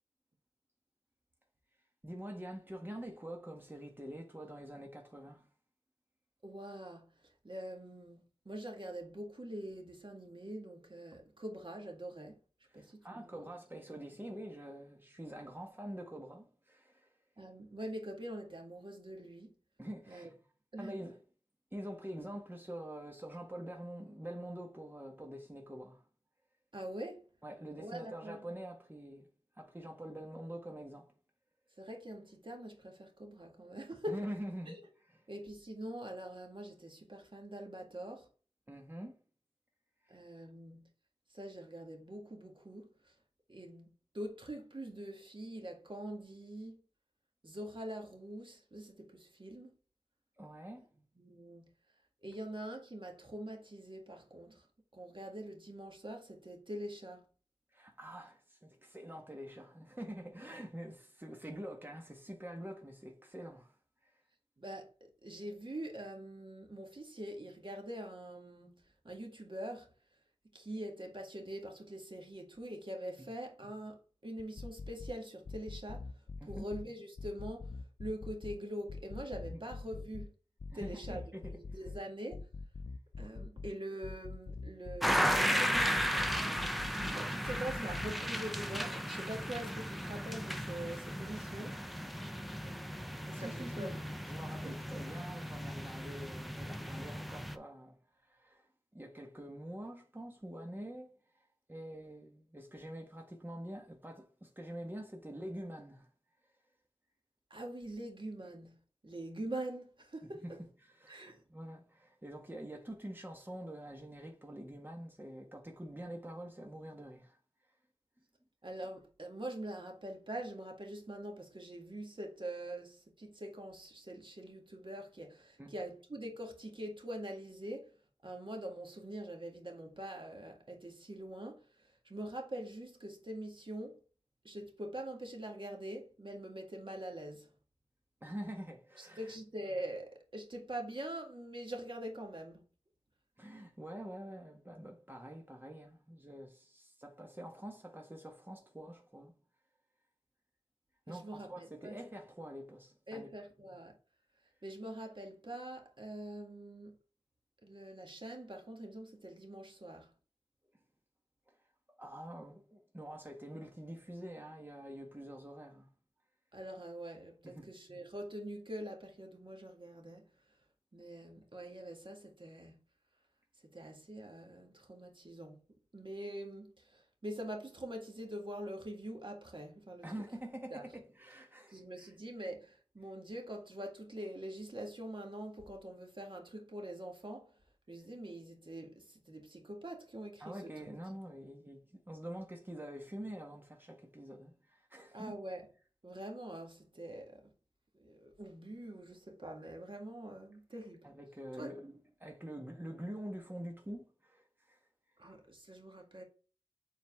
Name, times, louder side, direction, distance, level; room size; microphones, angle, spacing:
voice 1, 2.0-5.5 12.7-17.1 19.8-20.3 20.8-21.2 21.7-26.0 27.4-29.3 29.6-31.1 34.1-34.8 38.7-39.2 50.4-50.9 57.7-63.7 64.0-64.1 73.2-73.3 76.4-76.7 79.5-79.6 80.7-81.4 81.7-81.8 93.3-94.0 94.3-98.0 98.2-98.7 98.9-101.1 101.7-106.1 110.2-110.5 111.0-117.4 125.6-125.7 138.2-139.3 143.4-149.3 151.1-153.3 162.0-165.9 167.4-167.7 180.0-182.1 190.4-195.3 201.0-204.8, right 1 dB, 20° right, 1.4 m, -46 dB
voice 2, 6.4-12.4 12.7-13.5 17.4-19.5 20.1-20.3 20.7-21.0 26.7-27.2 27.8-28.4 31.8-34.2 34.7-34.8 35.3-38.3 40.1-40.9 41.3-43.1 43.5-46.8 47.4-49.7 51.2-51.7 52.2-54.7 54.9-57.2 64.6-64.9 65.2-69.9 70.5-76.1 76.5-80.3 80.7-81.2 81.5-82.5 83.2-92.1 92.7-93.9 94.6-94.7 107.5-110.4 111.1-111.4 118.6-127.9 128.2-134.0 134.4-137.5 139.0-142.6 151.1-152.0 153.1-154.0 154.6-157.0 157.6-160.1 166.5-170.3 170.9-172.8 173.7-175.6 175.9-180.3 180.7-180.8 181.7-187.5 187.9-191.0 195.1-195.6 196.0-197.5 198.0-201.0 201.6-201.7 205.2-206.2, right 1 dB, 55° right, 1.9 m, -44 dB
sound 1, 74.4-75.1 75.4-76.8 77.2-78.6 78.9-80.3 80.6-82.0 82.3-83.7 84.0-85.4 85.7-87.1 87.4-88.1, left 3 dB, 70° left, 0.4 m, -44 dB
sound 2, 85.0-97.6, equal, ahead, 0.7 m, -35 dB
7.6 x 4.0 x 3.6 m
wide cardioid pair, 65°, 10 cm